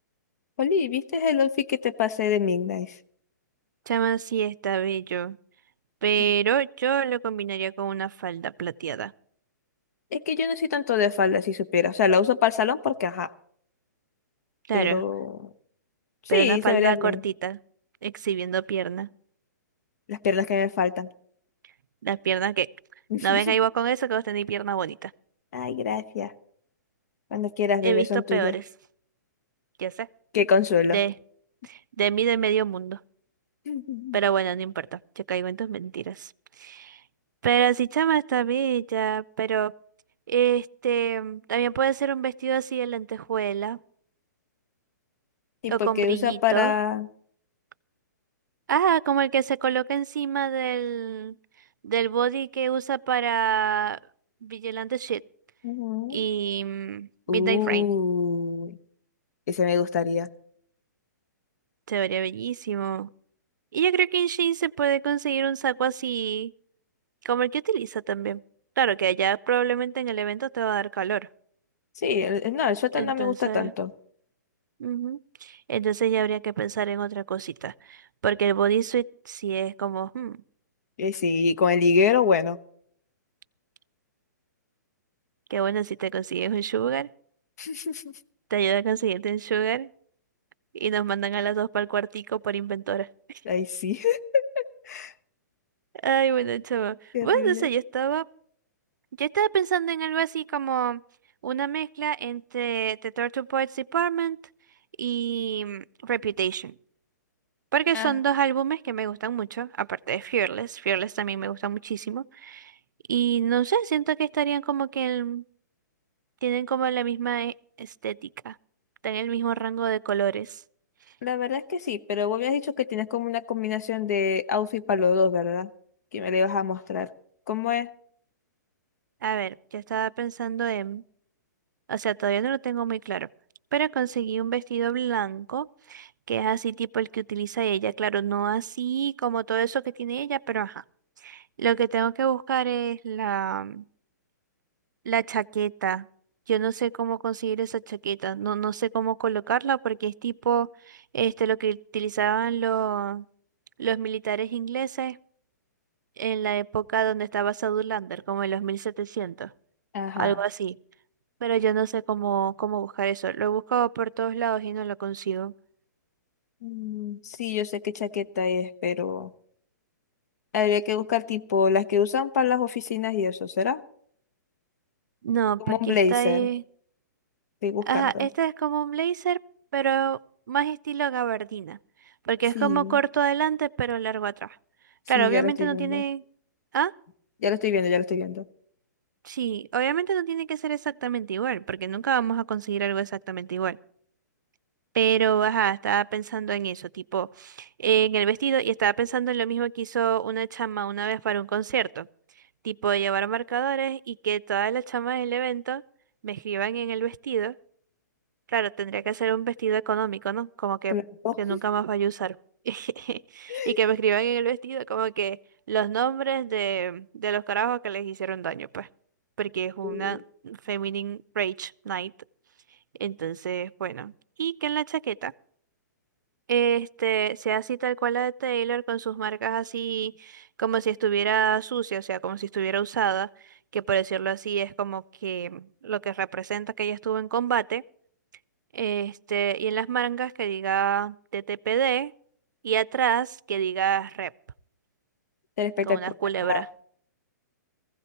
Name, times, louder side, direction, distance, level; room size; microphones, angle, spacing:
voice 1, 0.6-2.9 10.1-13.3 14.7-15.5 16.3-17.2 20.1-21.1 23.1-23.6 25.5-26.3 27.3-28.6 30.3-31.0 33.7-34.2 45.6-47.1 55.6-56.2 57.3-58.8 59.5-60.3 72.0-73.9 81.0-82.6 87.6-88.0 93.5-95.1 97.1-97.7 107.9-108.2 121.2-125.7 126.1-127.1 127.5-127.9 159.9-160.4 166.6-169.3 170.5-173.8 175.6-176.5 177.6-178.3 182.5-183.0 185.1-186.0 187.4-188.4 210.9-211.6 213.5-213.8 219.8-220.2 245.6-246.0 246.4-246.6, left 6 dB, 60° left, 0.9 m, -25 dB
voice 2, 3.9-5.4 6.0-9.1 14.7-15.0 16.3-17.6 18.0-19.1 22.0-22.7 23.2-25.1 27.8-28.6 29.8-30.1 30.9-31.1 31.6-33.0 34.1-36.3 36.6-37.0 37.4-39.7 40.3-43.8 45.7-46.7 48.7-51.4 51.8-54.0 54.4-55.2 56.1-57.9 61.9-63.1 63.7-66.5 67.2-68.4 68.8-71.3 72.9-73.7 74.8-80.4 85.5-87.1 88.5-89.9 90.7-93.1 96.0-98.3 99.2-101.0 101.4-104.4 105.0-106.7 107.7-112.7 113.1-115.4 116.4-118.2 118.4-118.6 119.0-120.6 129.2-131.0 131.9-133.3 133.7-140.8 141.2-143.8 145.1-146.1 146.5-153.3 153.8-155.2 156.2-159.5 160.2-160.8 161.4-165.5 175.2-176.6 177.9-179.4 179.7-180.2 180.5-181.8 182.3-184.6 185.1-186.2 186.7-186.9 189.2-193.8 194.9-202.1 202.6-205.8 206.2-207.6 208.5-210.9 211.4-212.4 212.7-215.4 215.7-218.9 219.4-222.1 223.0-224.1 224.4-225.3 226.5-233.3 233.7-237.8 238.7-242.1 242.6-244.3 245.9-246.7, right 8 dB, 85° right, 0.4 m, -26 dB
20.0 x 15.5 x 3.0 m
hypercardioid pair, 155°, 10 cm